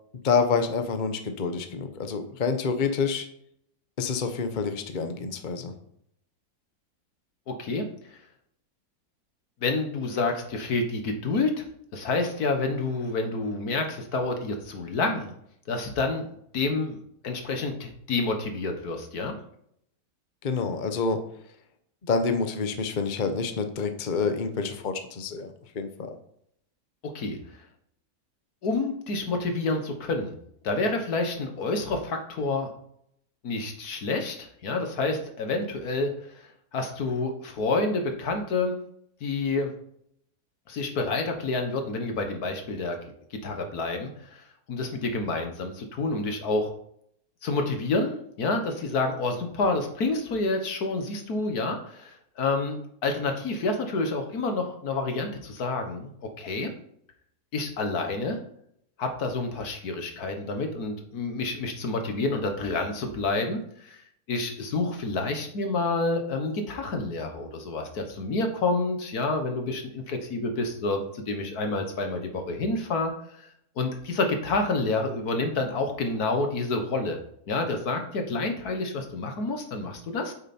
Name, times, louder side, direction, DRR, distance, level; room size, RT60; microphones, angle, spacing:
voice 1, 0.2-3.3 4.0-5.7 20.4-21.2 22.0-26.1, left 5 dB, 35° left, 7 dB, 1.0 m, -27 dB
voice 2, 7.5-8.2 9.6-11.6 11.9-15.4 15.7-16.3 16.5-19.4 27.0-27.4 28.6-30.4 30.6-32.7 33.4-38.8 39.2-39.7 40.7-43.0 43.3-46.7 47.4-56.7 57.5-58.4 59.0-64.0 64.3-73.5 73.8-77.2 77.5-80.3, left 3 dB, 75° left, 5 dB, 1.8 m, -28 dB
8.9 x 7.7 x 4.4 m, 0.70 s
omnidirectional pair, 1.6 m